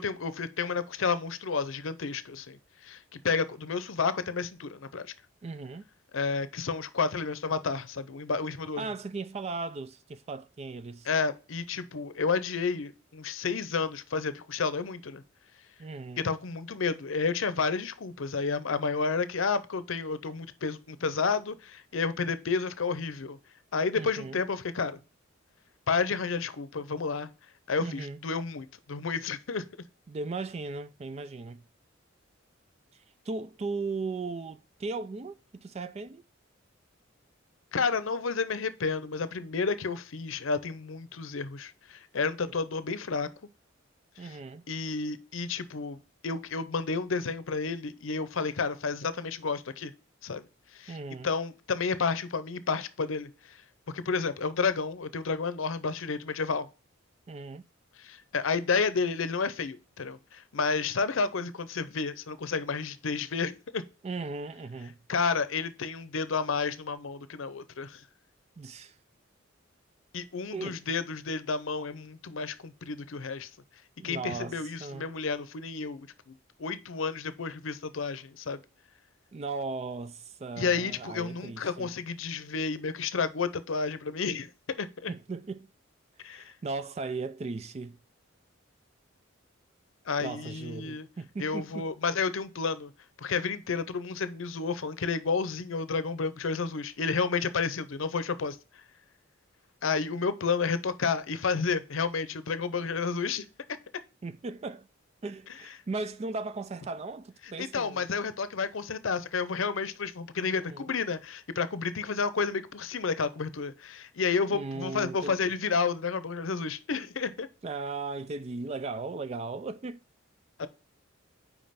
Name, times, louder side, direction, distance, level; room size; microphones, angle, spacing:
voice 1, 0.0-2.6 2.8-5.1 6.1-8.8 11.1-15.2 16.2-23.4 23.7-25.0 25.9-27.3 27.7-29.6 37.7-43.3 44.7-46.0 46.2-49.9 50.2-50.5 50.7-51.0 51.2-53.6 53.9-56.7 58.0-63.8 65.1-68.0 70.1-73.5 74.0-76.3 76.6-78.6 80.6-84.5 84.8-85.1 86.2-86.5 90.1-91.1 91.4-92.9 93.2-98.6 99.8-103.4 107.6-117.5 120.6-120.7, left 5 dB, 75° left, 0.6 m, -31 dB
voice 2, 5.4-5.8 8.8-11.1 15.8-16.3 23.9-24.4 27.8-28.2 30.1-31.7 32.9-36.2 42.4-42.5 44.2-44.7 50.9-51.3 57.3-57.6 64.0-65.0 68.6-69.0 70.5-70.8 74.0-75.1 79.3-81.9 85.1-85.7 86.2-88.0 90.2-91.9 104.2-104.9 105.2-108.1 110.6-110.9 114.5-115.5 117.6-120.0, right 3 dB, 30° right, 0.3 m, -37 dB
5.3 x 4.8 x 5.6 m
head